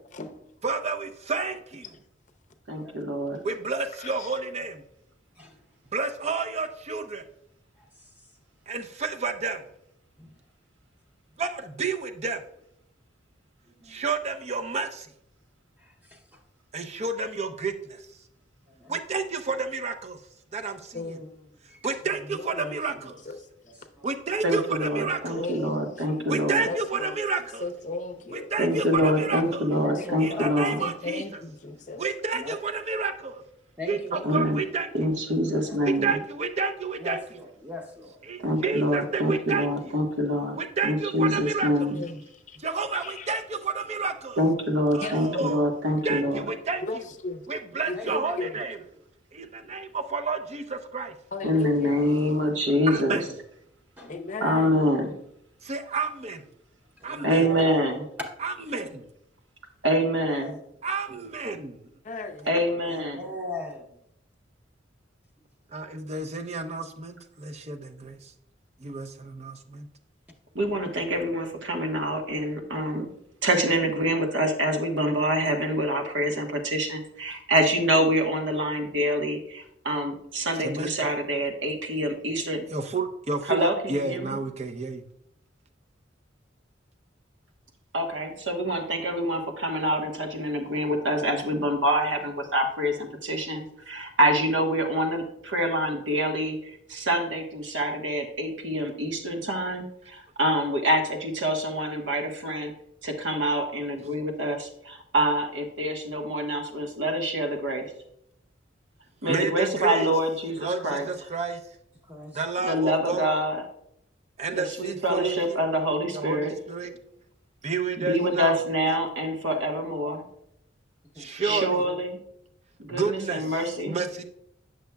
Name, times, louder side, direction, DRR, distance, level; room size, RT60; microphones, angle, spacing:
voice 1, 0.6-1.8 3.4-4.8 5.9-7.2 8.7-9.7 11.4-12.4 13.9-15.1 16.7-18.0 18.9-20.2 20.5-21.0 21.8-23.2 24.0-25.4 26.3-27.6 28.3-29.7 30.2-31.2 32.0-33.4 33.9-35.1 35.8-37.2 38.3-39.9 40.6-41.9 42.6-44.4 44.9-45.6 46.0-46.8 47.5-48.8 49.3-51.1 52.9-53.2 55.6-56.4 57.0-57.4 58.4-59.1 60.8-61.9 65.7-68.3 68.8-69.9 80.6-80.9 82.7-85.0 109.2-110.1 110.6-111.6 112.3-113.3 114.4-115.6 116.1-116.9 117.6-118.6 121.2-122.0 122.9-123.6 123.9-124.2, right 4 dB, 35° right, 7 dB, 0.6 m, -30 dB
voice 2, 2.7-3.4 24.4-26.6 28.6-30.8 34.2-34.6 34.9-36.2 38.4-40.6 40.8-42.0 44.4-46.4 51.4-53.2 54.4-55.1 57.2-58.0 59.8-60.5 62.5-63.2 70.5-73.1 73.4-82.7 83.4-84.4 87.9-102.7 103.0-107.9 109.2-111.1 112.6-113.6 114.5-116.5 118.0-120.2 121.4-122.2 122.8-124.0, equal, 85° right, 3 dB, 1.2 m, -26 dB
voice 3, 4.0-4.4 20.9-21.5 22.2-23.4 25.2-28.5 29.7-32.0 34.1-34.5 41.7-42.6 42.9-43.4 45.0-45.6 46.8-47.5 47.9-48.6 51.3-52.2 54.0-54.8 62.0-62.5, left 3 dB, 40° left, 7 dB, 0.6 m, -36 dB
voice 4, 5.3-5.7 7.7-8.3 10.2-10.3 13.6-14.0 15.8-16.4 18.6-19.0 21.7-22.0 23.7-24.0 30.0-30.1 30.3-30.5 32.3-32.6 33.8-34.3 35.7-36.1 37.0-38.2 47.9-48.1 49.6-49.7 54.0-54.3 57.0-57.9 58.2-58.3 59.9-60.7 62.6-63.9 112.0-112.4 116.3-116.4 116.8-116.9 118.2-118.3 119.5-119.6 120.0-120.2 121.1-121.7, left 2 dB, 10° right, 0 dB, 0.9 m, -40 dB
9.3 x 6.3 x 2.3 m, 0.75 s
head